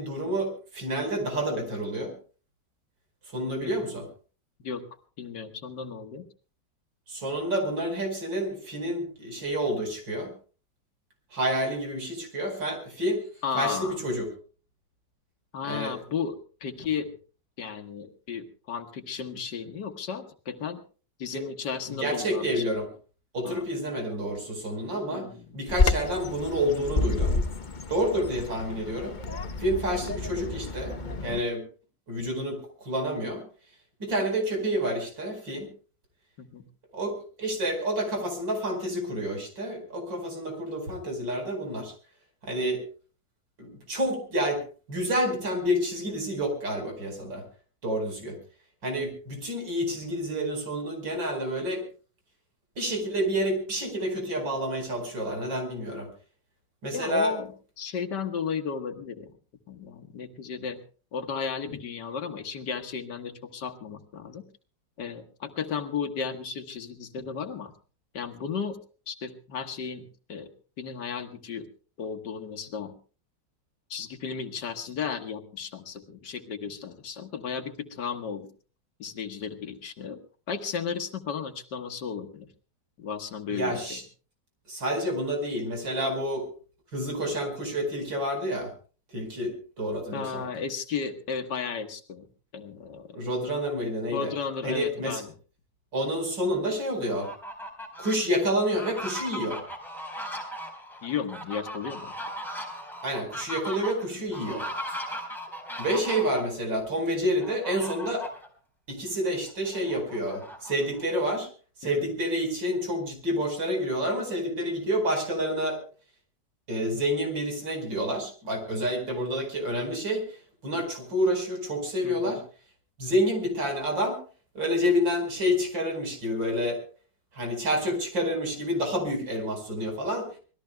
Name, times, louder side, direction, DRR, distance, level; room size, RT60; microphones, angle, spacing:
voice 1, 0.0-2.1 3.3-4.1 7.1-10.3 11.3-13.2 13.5-14.3 15.6-16.0 21.3-21.4 21.9-22.9 23.3-25.3 25.5-27.4 27.9-29.1 29.6-30.9 31.2-31.6 32.1-33.4 34.0-35.7 36.9-41.9 42.4-42.8 43.6-44.6 44.9-47.4 47.8-48.4 48.8-51.9 52.8-56.1 56.8-57.3 83.5-84.0 84.7-86.5 86.9-88.7 89.1-90.4 93.1-94.3 94.6-95.2 95.9-97.3 98.0-99.6 103.0-104.6 105.8-108.3 108.9-111.5 111.8-115.8 116.7-120.4 120.6-122.4 123.0-124.2 124.6-126.8 127.3-130.3, equal, 90° right, 4 dB, 5.5 m, -29 dB
voice 2, 3.6-3.9 4.6-4.8 5.2-6.3 13.4-14.0 15.5-17.1 17.6-20.8 21.2-22.6 23.4-23.7 25.1-25.5 31.1-31.4 36.4-36.7 56.9-57.5 57.8-59.3 59.7-60.8 61.1-64.4 65.0-67.8 68.1-68.8 69.1-70.5 70.8-71.7 72.0-72.9 73.9-78.5 79.0-80.2 80.5-82.5 83.0-84.0 90.1-93.2 94.1-95.3 101.0-102.1 111.8-112.1 122.0-122.4, left 6 dB, 70° left, 6 dB, 2.0 m, -34 dB
Bird vocalization bird call bird song, 25.7-31.4, left 3 dB, 35° left, 0.8 m, -29 dB
Fowl, 97.1-98.2 98.7-106.4 107.4-108.5 108.9-109.0 109.4-111.1, equal, ahead, 4.1 m, -38 dB
26.0 x 19.5 x 2.2 m, 0.39 s
omnidirectional pair, 1.9 m